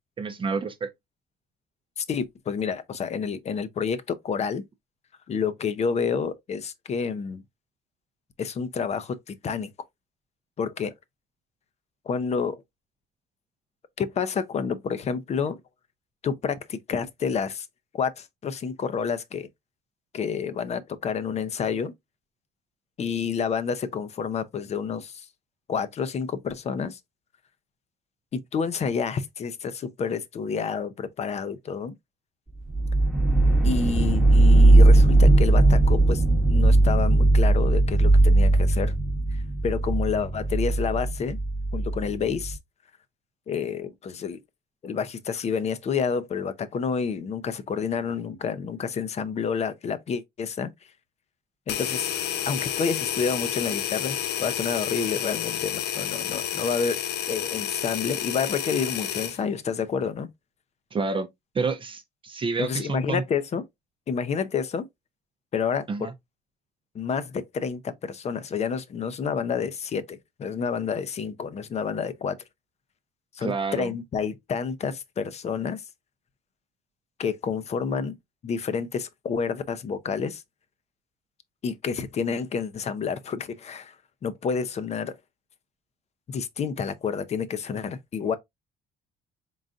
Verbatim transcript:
¿Qué mencionar al respecto? Sí, pues mira, o sea, en el, en el proyecto coral, lo que yo veo es que mm, es un trabajo titánico, porque cuando, ¿qué pasa cuando, por ejemplo, tú practicaste las cuatro o cinco rolas que, que van a tocar en un ensayo y la banda se conforma pues de unos cuatro o cinco personas y tú ensayaste, estás súper estudiado, preparado y todo, y, y resulta que el bataco pues no estaba muy claro de qué es lo que tenía que hacer, pero como la batería es la base, junto con el bass, eh, pues el, el bajista sí venía estudiado, pero el bataco no, y nunca se coordinaron, nunca, nunca se ensambló la, la pieza. Entonces, aunque tú hayas estudiado mucho en la guitarra, va a sonar horrible realmente, no, no, no, no, no va a haber eh, ensamble y va a requerir mucho ensayo, ¿estás de acuerdo, no? Claro, pero s- sí veo que Entonces, son con... imagínate eso, imagínate eso, pero ahora por Ajá, más de treinta personas, o sea, ya no es, no es una banda de siete, no es una banda de cinco, no es una banda de cuatro, son claro, treinta y tantas personas que conforman diferentes cuerdas vocales y que se tienen que ensamblar porque no puede sonar distinta la cuerda, tiene que sonar igual.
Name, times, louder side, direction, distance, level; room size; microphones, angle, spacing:
voice 1, 0.2-0.9 60.9-61.3 61.5-63.2 65.9-66.1 73.4-73.9, right 4 dB, 30° right, 0.6 m, -29 dB
voice 2, 2.0-4.6 5.3-7.4 8.4-9.7 10.6-10.9 12.1-12.6 14.0-15.6 16.2-17.7 17.9-19.5 20.1-21.9 23.0-25.3 25.7-27.0 28.3-31.9 33.6-36.2 36.5-38.9 39.6-41.4 41.7-42.6 43.5-44.4 44.8-50.7 51.7-52.1 52.4-57.0 57.3-60.3 62.6-63.7 64.1-64.8 65.5-66.1 66.9-72.4 73.3-75.8 77.2-78.2 78.4-80.4 81.6-83.9 84.2-85.2 86.3-88.4, left 6 dB, 40° left, 0.7 m, -29 dB
sound 1, 32.7-42.6, right 2 dB, ahead, 1.1 m, -19 dB
sound 2, 51.7-59.4, left 10 dB, 80° left, 0.7 m, -30 dB
3.9 x 3.9 x 2.4 m
cardioid pair, 110°, 17 cm